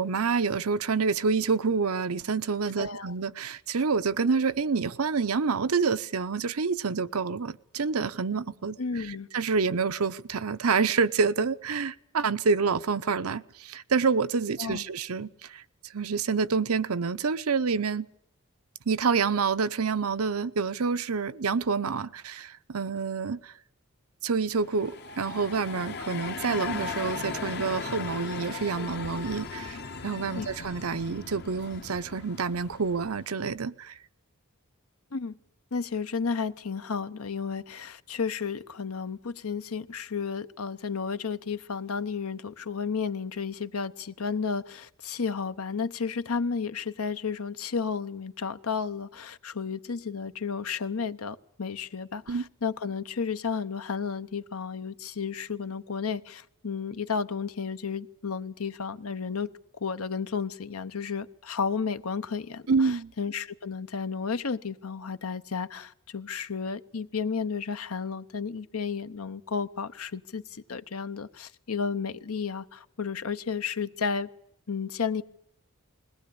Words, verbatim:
我妈有的时候穿这个秋衣秋裤啊，里三层外三对呀。层的，其实我就跟她说：“哎，你换了羊毛的就行，就穿一层就够了，真的很暖和。”嗯。但是也没有说服她，她还是觉得按自己的老方法儿来。但是我自己确哦。实是，就是现在冬天可能就是里面一套羊毛的纯羊毛的，有的时候是羊驼毛啊，呃，秋衣秋裤，然后外面儿可能再冷的时候再穿一个厚毛衣，也是羊毛的毛衣，然后外面再嗯。穿个大衣，就不用再穿什么大棉裤啊之类的。嗯，那其实真的还挺好的。因为确实可能不仅仅是，呃，在挪威这个地方，当地人总是会面临着一些比较极端的气候吧。那其实他们也是在这种气候里面找到了属于自己的这种审美的美学吧。嗯。那可能确实像很多寒冷的地方，尤其是可能国内，嗯，一到冬天，尤其是冷的地方，那人都裹得跟粽子一样，就是毫无美观可言的。嗯。但是可能在挪威这个地方的话，大家就是一边面对着寒冷，但一边也能够保持自己的这样的一个美丽啊，或者是而且是在，嗯，建立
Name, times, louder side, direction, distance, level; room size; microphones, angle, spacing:
voice 1, 0.0-15.6 15.9-18.1 18.9-23.5 24.2-33.9 52.3-52.4 62.7-63.1, right 5 dB, 80° right, 0.8 m, -28 dB
voice 2, 2.8-3.1 8.8-9.3 14.6-14.8 30.3-30.5 35.1-35.4 35.7-59.5 59.8-74.3 74.7-75.2, left 5 dB, 75° left, 0.9 m, -32 dB
sound 1, 24.6-33.3, left 5 dB, 50° left, 1.0 m, -38 dB
21.5 x 18.5 x 8.6 m
head